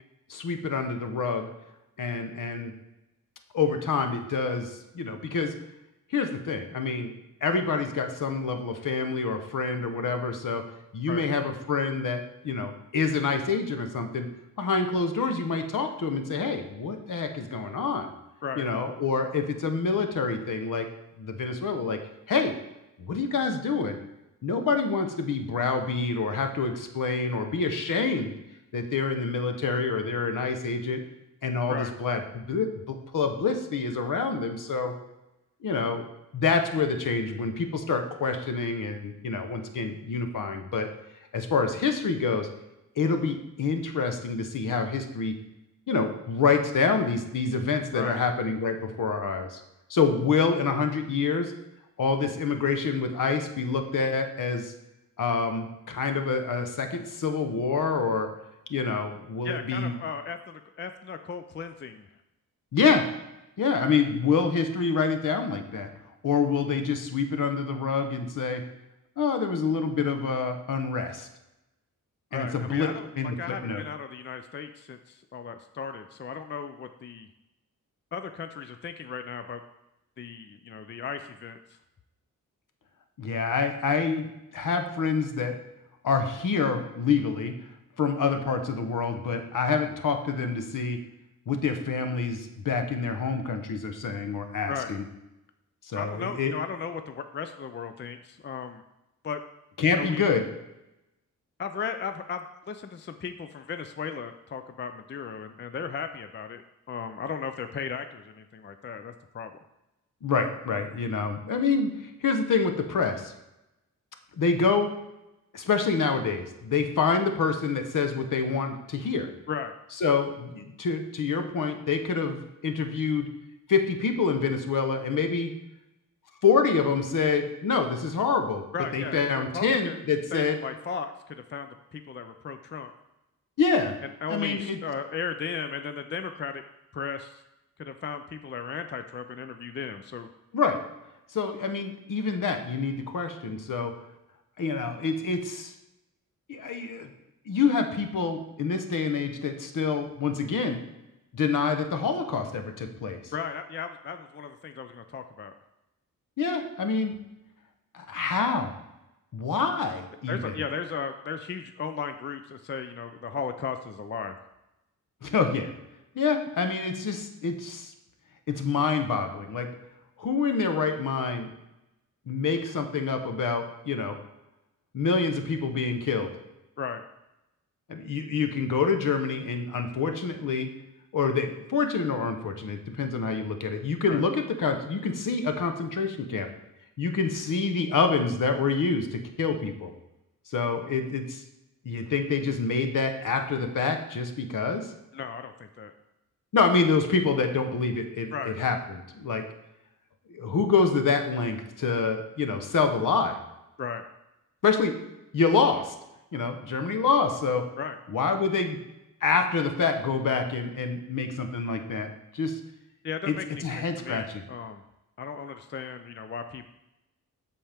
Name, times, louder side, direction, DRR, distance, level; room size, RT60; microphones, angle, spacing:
voice 1, 0.3-1.5 2.0-2.7 3.5-5.5 6.1-7.1 7.4-10.6 10.9-14.3 14.6-18.1 18.6-20.9 21.2-22.0 22.3-22.5 23.0-24.0 24.4-28.3 28.7-31.0 31.4-34.9 35.6-36.0 36.3-40.9 41.3-42.5 43.0-45.4 45.9-49.6 49.9-51.5 52.0-54.7 55.2-58.3 58.7-60.0 62.7-63.0 63.6-65.9 66.2-68.6 69.2-71.3 72.3-72.9 73.2-73.3 73.6-73.8 83.2-85.6 86.0-87.5 88.0-91.0 91.5-95.0 95.9-96.5 99.8-100.4 110.2-111.9 112.2-113.3 114.4-114.9 115.5-119.3 120.0-123.3 123.7-125.5 126.4-128.6 128.9-130.6 133.6-134.0 134.3-134.8 140.5-140.8 141.3-143.9 144.6-145.7 146.5-147.1 147.5-150.8 151.3-153.3 156.4-157.1 157.9-158.7 159.3-160.5 165.2-165.7 166.2-167.9 168.5-169.7 170.2-171.5 172.3-174.2 174.9-176.3 177.9-180.7 181.1-186.5 187.0-189.9 190.5-191.4 191.8-194.9 196.5-199.4 200.3-203.4 204.6-204.9 205.3-205.9 206.3-207.6 208.1-208.8 209.2-212.6 213.3-214.4, left 5 dB, 70° left, 6 dB, 1.0 m, -27 dB
voice 2, 59.4-62.1 72.3-77.3 78.1-79.6 80.2-81.6 94.7-94.9 96.0-98.8 99.2-99.4 100.0-100.3 101.6-106.6 106.9-109.5 119.5-119.7 128.7-130.0 130.3-132.9 134.0-136.6 136.9-137.4 137.8-140.3 153.3-155.5 160.3-164.4 176.8-177.0 184.1-184.2 195.1-195.9 198.3-198.6 203.8-204.0 207.8-208.0 213.0-214.8 215.2-216.7, left 6 dB, 35° left, 9 dB, 0.4 m, -36 dB
13.0 x 4.4 x 3.5 m, 0.90 s
wide cardioid pair, 125°, 33 cm